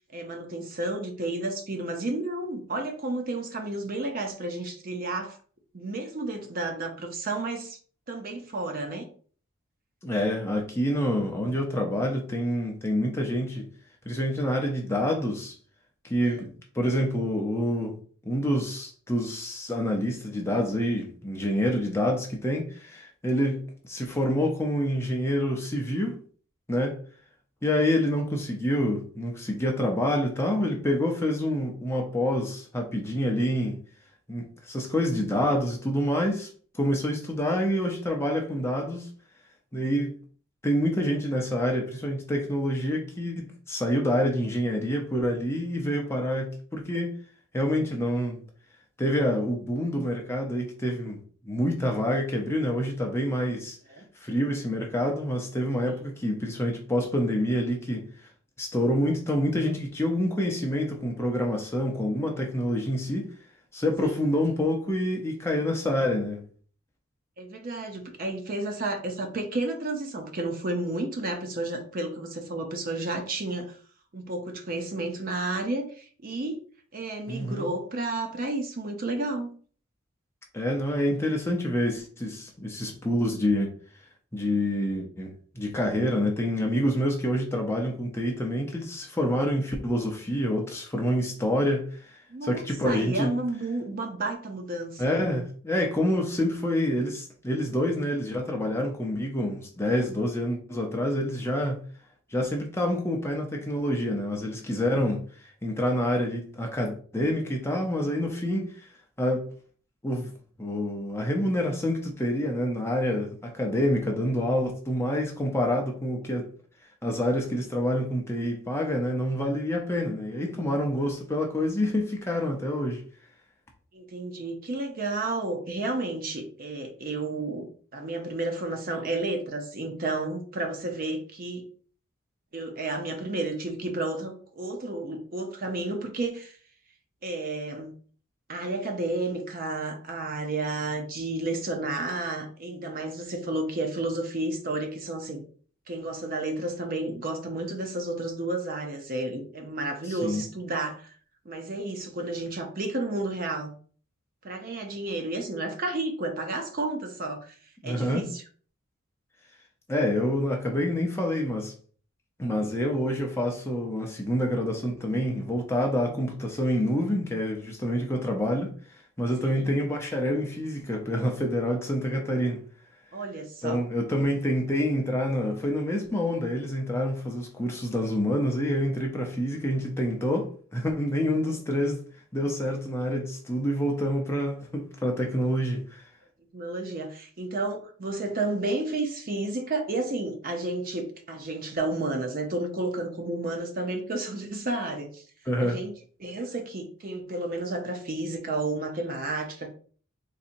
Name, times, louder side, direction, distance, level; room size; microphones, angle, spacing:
voice 1, 0.1-5.4 5.7-7.8 8.1-9.1 16.2-16.4 23.4-23.6 54.0-54.1 55.8-56.0 64.0-64.2 67.4-73.8 74.1-76.6 76.9-79.5 92.3-95.2 123.9-131.6 132.5-136.6 137.2-137.9 138.5-145.4 145.9-151.1 151.5-153.7 154.4-157.6 157.8-158.4 169.4-169.7 173.1-173.8 181.4-181.6 186.5-195.2 195.6-195.9 196.2-199.7, right 2 dB, 40° right, 0.6 m, -31 dB
voice 2, 10.0-13.7 14.1-15.5 16.1-16.5 16.7-18.0 18.2-26.2 26.7-27.0 27.6-33.8 34.3-36.5 36.7-39.1 39.7-40.2 40.6-47.2 47.5-48.4 49.0-51.2 51.4-53.8 54.2-58.1 58.6-63.3 63.7-66.4 77.3-77.7 80.5-83.7 84.3-93.3 95.0-101.8 102.3-105.2 105.6-108.9 109.2-109.5 110.0-110.3 110.6-116.5 117.0-123.0 150.1-150.5 157.8-158.3 159.9-161.7 162.4-172.6 173.6-182.0 182.3-186.1 195.5-195.8, equal, 10° left, 0.5 m, -27 dB
4.0 x 2.7 x 2.5 m
head